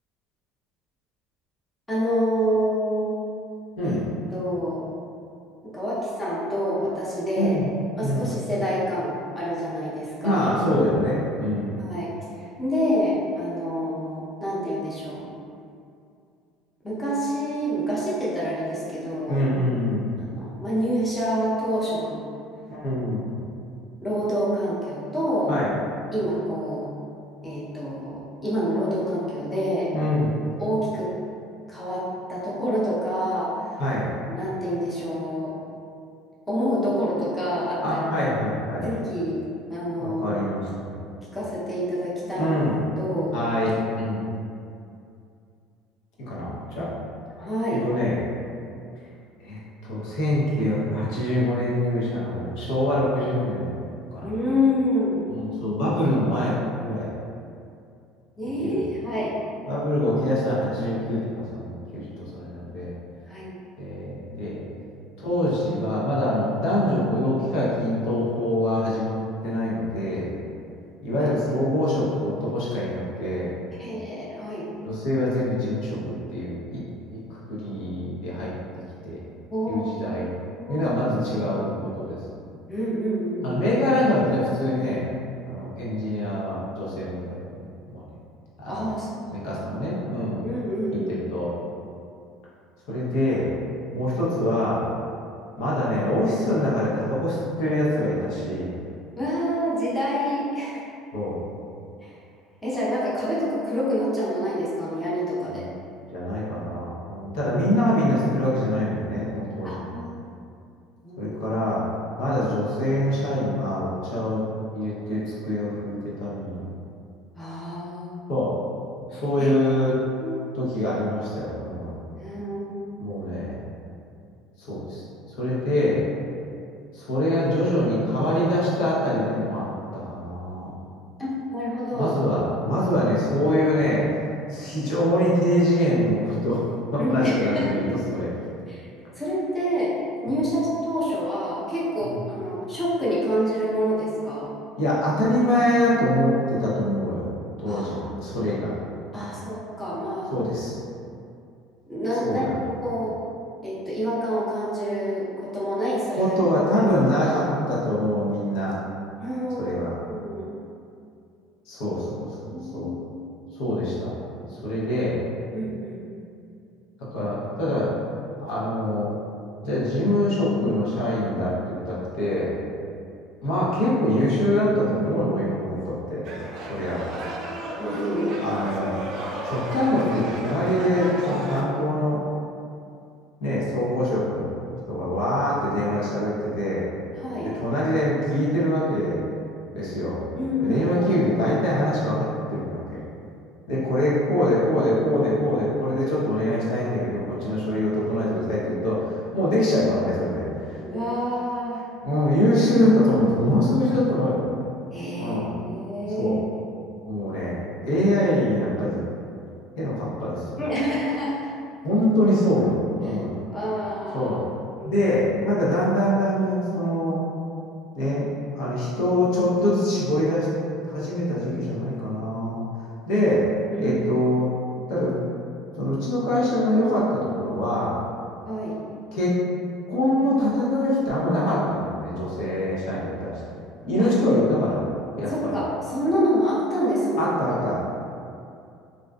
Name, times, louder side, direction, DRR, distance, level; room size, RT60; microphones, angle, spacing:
voice 1, 1.9-3.1 3.8-4.0 4.3-4.9 5.6-7.6 8.0-10.4 11.8-15.3 16.8-19.4 20.2-22.2 24.0-25.6 26.1-26.9 27.4-29.9 30.6-31.1 31.7-33.8 34.2-35.6 36.5-38.3 38.8-39.4 39.7-40.2 41.3-42.6 43.0-43.4 46.8-47.1 47.4-47.8 54.2-55.2 58.4-59.4 63.3-63.5 71.2-71.3 73.8-74.7 79.5-80.9 82.7-83.6 88.7-89.5 89.9-90.1 90.4-91.2 99.2-100.9 102.0-102.2 102.6-105.6 107.4-107.6 109.6-110.3 111.0-111.4 117.4-118.2 119.4-119.5 120.2-120.5 122.1-123.2 131.2-132.1 137.0-137.9 138.7-138.9 139.2-140.0 140.2-144.5 147.6-148.5 149.1-150.3 151.9-153.1 153.6-156.4 156.8-156.9 159.2-159.8 160.1-160.5 161.9-162.0 162.4-163.3 165.5-166.1 177.8-178.5 187.1-187.5 190.4-191.1 200.8-201.9 204.9-206.5 210.6-211.5 213.1-213.2 213.5-214.4 214.8-215.1 223.7-224.0 228.4-228.8 234.0-234.1 235.3-237.6, equal, 10° left, -8 dB, 0.6 m, -27 dB
voice 2, 7.4-7.7 8.0-8.2 10.2-11.7 19.3-20.2 22.7-23.3 25.5-25.7 29.9-30.3 33.8-34.1 37.8-38.8 40.0-40.9 42.4-42.8 43.3-44.2 46.3-46.9 47.8-48.2 49.4-49.6 49.9-53.8 54.1-54.3 55.3-56.5 56.8-57.1 58.4-58.8 59.7-62.0 62.3-62.9 63.8-64.6 65.2-69.1 69.4-70.3 71.0-73.5 74.8-76.0 76.3-76.8 77.1-77.2 77.5-78.5 79.0-79.2 79.7-80.4 80.7-82.2 83.4-85.0 85.5-87.6 87.9-88.0 88.6-88.8 89.3-90.4 90.9-91.5 92.9-93.5 93.9-94.8 95.6-98.7 101.1-101.4 105.5-105.6 106.1-110.0 111.2-111.8 112.2-114.4 114.7-116.7 118.3-118.5 119.1-120.0 120.5-122.0 123.0-123.5 124.6-125.0 125.4-126.0 126.9-129.7 129.9-130.7 131.9-134.0 134.5-137.8 138.1-138.3 142.0-142.2 144.8-147.3 147.6-148.7 149.2-149.4 150.3-150.8 152.2-152.5 156.2-158.7 159.6-159.9 161.7-162.3 162.7-162.9 163.6-164.1 164.5-165.2 167.1-167.9 168.4-169.1 169.6-172.5 173.4-176.2 176.7-177.0 178.4-178.9 179.4-182.2 183.4-184.6 184.9-186.8 187.4-189.2 189.7-190.2 190.6-193.0 193.7-200.8 202.0-204.5 205.2-205.5 206.2-206.4 207.1-207.6 207.8-209.0 209.8-210.6 211.8-213.3 214.1-214.4 214.8-217.2 217.9-218.2 218.5-220.5 220.9-222.6 223.1-223.4 223.8-224.5 224.9-225.1 225.8-227.9 229.1-229.3 229.9-233.3 233.8-234.8 235.2-235.6 237.2-237.8, left 1 dB, 80° left, -7 dB, 0.7 m, -24 dB
sound 1, 176.2-181.6, right 1 dB, 60° right, 0.3 m, -33 dB
2.5 x 2.3 x 2.3 m, 2.4 s
cardioid pair, 125°, 0 cm